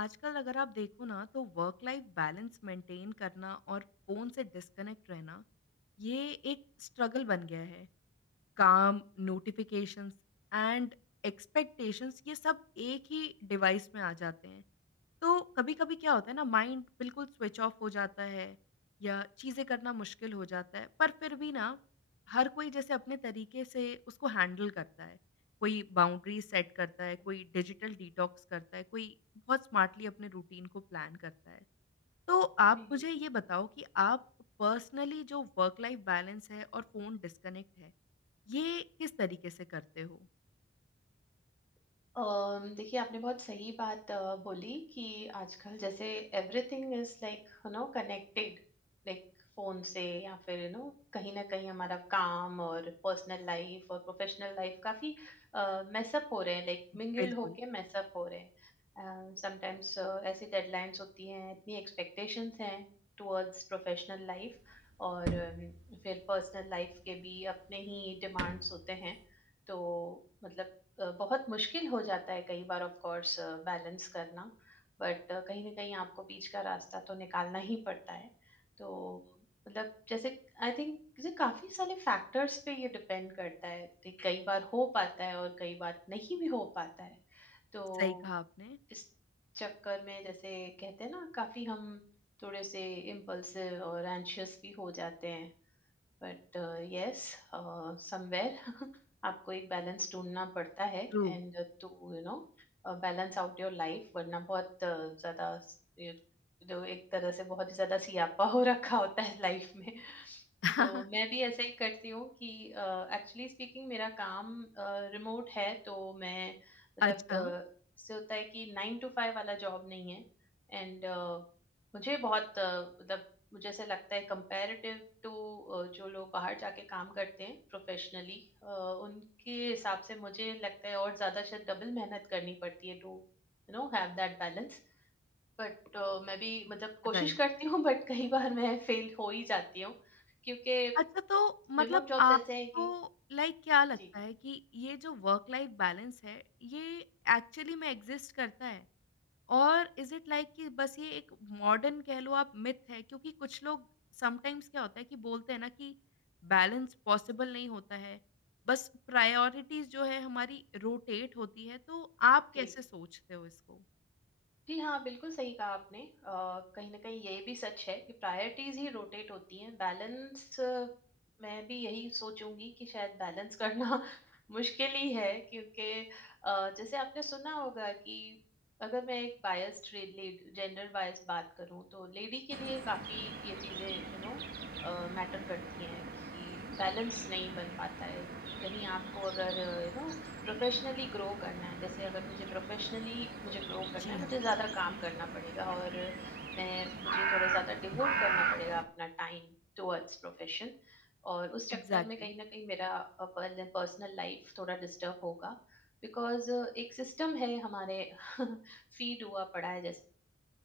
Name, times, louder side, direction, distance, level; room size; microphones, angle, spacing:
voice 1, 0.0-5.4 6.0-7.9 8.6-10.1 10.5-10.9 11.2-14.6 15.2-18.6 19.0-21.8 22.3-25.2 25.6-29.1 29.5-31.6 32.3-34.2 34.6-37.9 38.5-40.2 57.2-57.6 88.0-88.8 101.1-101.4 110.6-111.0 117.0-117.5 137.1-137.3 141.0-141.1 141.3-142.4 142.7-148.8 149.5-153.8 154.2-155.9 156.4-158.2 158.7-163.8 194.0-194.3 201.7-202.3, left 6 dB, 80° left, 0.4 m, -34 dB
voice 2, 42.1-48.5 49.0-49.2 49.6-58.7 59.0-62.9 63.2-69.1 69.7-70.7 71.0-78.3 78.8-79.2 79.7-88.2 88.9-89.0 89.5-92.0 92.4-95.5 96.2-98.9 99.2-102.4 102.8-105.7 106.0-106.2 106.6-110.4 110.8-117.6 118.0-120.2 120.7-121.4 121.9-123.2 123.5-133.2 133.7-134.8 135.6-141.0 141.8-142.9 162.6-162.7 164.7-170.9 171.4-174.2 174.5-178.4 178.8-205.6 206.1-210.0, left 1 dB, 10° left, 1.5 m, -39 dB
sound 1, 64.4-69.3, right 3 dB, 80° right, 1.3 m, -46 dB
sound 2, 182.5-198.8, right 5 dB, 50° right, 1.2 m, -39 dB
10.0 x 6.3 x 8.7 m
head